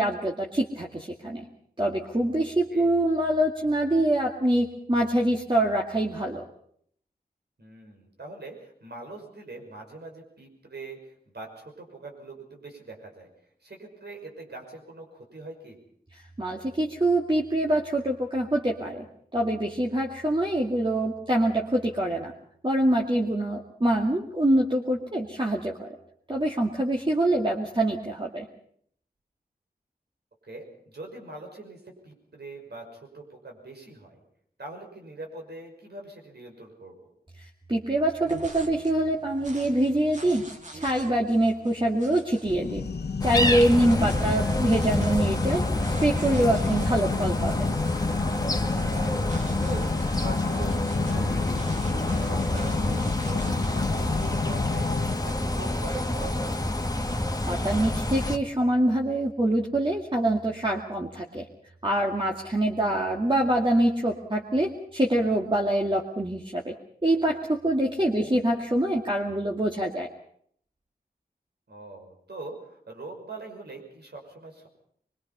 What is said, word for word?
আর্দ্রতা ঠিক থাকে সেখানে। তবে খুব বেশি পুরু মালচ না দিয়ে আপনি মাঝারি স্তর রাখাই ভালো। হুম, তাহলে মালচ দিলে মাঝে, মাঝে পিঁপড়ে বা ছোট পোকাগুলো কিন্তু বেশি দেখা যায়। সেক্ষেত্রে এতে গাছের কোনো ক্ষতি হয় কি? মাঝে কিছু পিঁপড়ে বা ছোট পোকা হতে পারে, তবে বেশিরভাগ সময় এগুলো তেমনটা ক্ষতি করে না, বরং মাটির গুণমান উন্নত করতে সাহায্য করে। তবে সংখ্যা বেশি হলে ব্যবস্থা নিতে হবে। ওকে, যদি মালচের নিচে পিঁপড়ে বা ছোট পোকা বেশি হয়, তাহলে কি নিরাপদে কিভাবে সেটি নিয়ন্ত্রণ করব? পিঁপড়ে বা ছোট পোকা বেশি হলে পানি দিয়ে ভিজিয়ে দিন, ছাই বা ডিমের খোসাগুলো ছিটিয়ে দিন। চাইলে নিম পাতা ভেজানো নিয়ে স্প্রে করলেও আপনি ভালো ফল পাবেন। আচ্ছা। পাতার নিচ থেকে সমানভাবে হলুদ হলে সাধারণত সার কম থাকে, আর মাঝখানে দাগ বা বাদামি ছোপ থাকলে সেটা রোগ বালাইয়ের লক্ষণ হিসাবে। এই পার্থক্য দেখে বেশিরভাগ সময় কারণগুলো বোঝা যায়। ও, তো রোগবালাই হলে কি সবসময়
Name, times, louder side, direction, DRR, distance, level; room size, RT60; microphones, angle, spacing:
voice 1, 0.0-1.5 1.8-6.5 16.4-19.1 19.3-22.3 22.6-25.9 26.3-28.5 37.7-40.4 40.7-42.9 43.2-45.6 46.0-47.7 57.5-61.4 61.8-66.7 67.0-70.1, right 1 dB, 30° right, -1 dB, 2.4 m, -25 dB
voice 2, 7.6-13.3 13.6-15.8 30.4-34.2 34.6-37.1 44.2-44.3 48.8-49.2 49.6-54.9 55.2-56.7 68.2-68.4 71.7-74.7, right 2 dB, 80° right, 1 dB, 5.9 m, -42 dB
sound 1, 38.0-54.4, right 2 dB, 45° right, 2.5 m, -46 dB
sound 2, 42.4-55.2, left 5 dB, 80° left, 0.8 m, -31 dB
sound 3, 43.2-58.4, left 1 dB, 20° left, 2.1 m, -28 dB
24.0 x 23.5 x 5.6 m, 0.65 s
wide cardioid pair, 50°, 17 cm